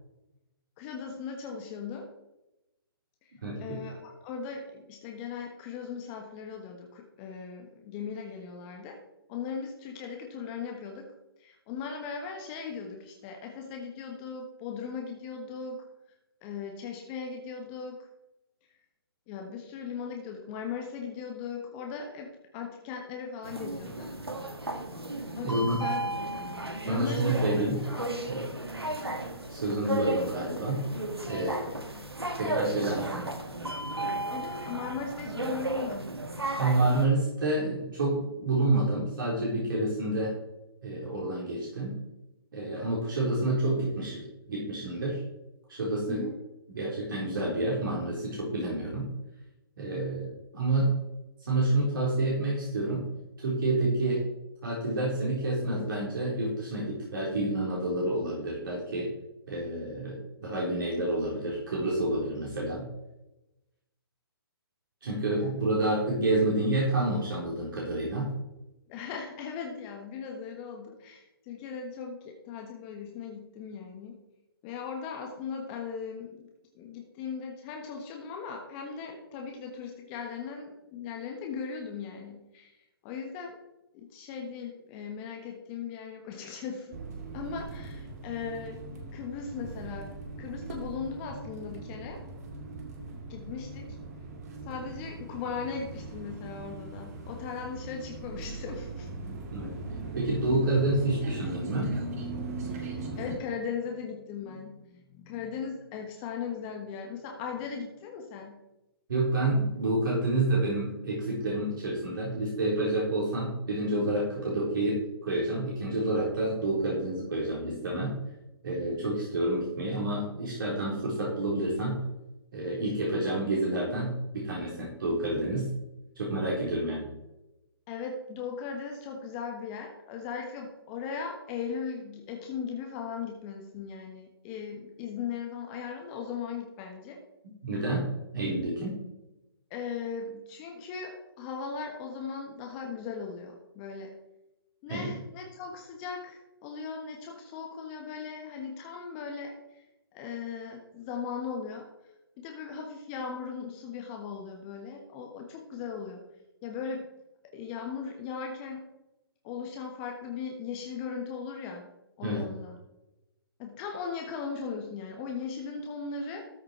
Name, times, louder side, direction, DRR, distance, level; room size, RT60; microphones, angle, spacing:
voice 1, 0.8-2.1 3.2-3.3 3.6-9.0 9.3-11.1 11.4-15.8 16.4-18.1 19.3-24.1 25.3-26.0 26.3-28.1 31.8-32.1 34.3-36.1 46.1-46.3 68.9-74.2 74.6-76.4 76.7-83.6 83.9-87.0 87.3-88.8 89.1-92.2 93.3-94.0 94.6-99.1 102.7-108.6 127.9-137.2 139.7-144.1 144.8-149.8 150.1-151.9 152.4-156.2 156.6-157.1 157.5-158.9 159.4-161.8 162.2-162.8 163.6-166.5, left 6 dB, 25° left, 1 dB, 1.3 m, -38 dB
voice 2, 3.4-3.8 25.4-25.8 26.9-27.8 28.3-28.4 29.5-30.8 31.3-31.7 32.4-33.3 36.6-40.4 40.8-42.0 42.5-44.2 44.5-45.2 45.7-46.3 46.7-49.1 49.8-50.9 51.5-53.1 53.4-54.3 54.6-59.1 59.5-62.8 65.0-68.3 99.5-99.7 100.1-101.9 109.1-118.1 118.6-122.0 122.5-125.7 126.2-127.1 137.6-139.0 144.9-145.1 162.2-162.4, right 2 dB, 60° right, -5 dB, 4.0 m, -29 dB
sound 1, 23.4-37.0, right 2 dB, 90° right, 1.6 m, -34 dB
sound 2, 86.9-103.3, right 3 dB, 40° right, 2.2 m, -40 dB
13.5 x 6.6 x 4.4 m, 0.95 s
figure-of-eight pair, 135°, 13 cm